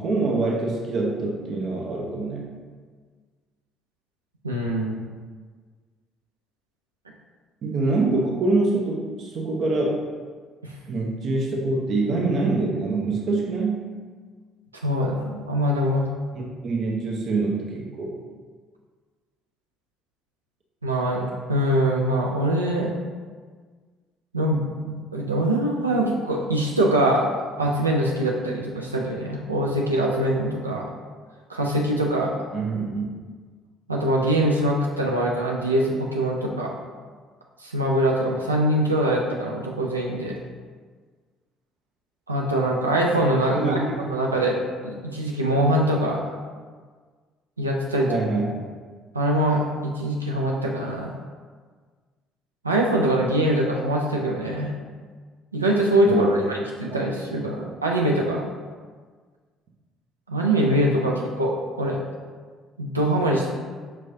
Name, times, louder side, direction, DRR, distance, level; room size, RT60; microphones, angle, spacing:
voice 1, 0.0-2.5 7.6-10.0 10.9-13.8 16.3-18.1 32.5-33.2 43.5-44.0 48.1-48.5 56.1-56.4 57.4-57.7 61.0-61.2, right 3 dB, 50° right, -1 dB, 0.6 m, -25 dB
voice 2, 4.4-5.0 10.6-10.7 14.8-16.1 20.8-22.9 24.3-27.3 27.6-30.8 31.5-32.3 33.9-36.7 37.6-40.3 42.3-46.4 47.6-48.2 49.1-51.1 52.6-54.7 55.5-58.5 60.3-61.5 61.8-62.0 62.8-63.5, right 1 dB, 90° right, -2 dB, 0.3 m, -23 dB
5.5 x 3.0 x 2.6 m, 1.5 s
figure-of-eight pair, 50°, 0 cm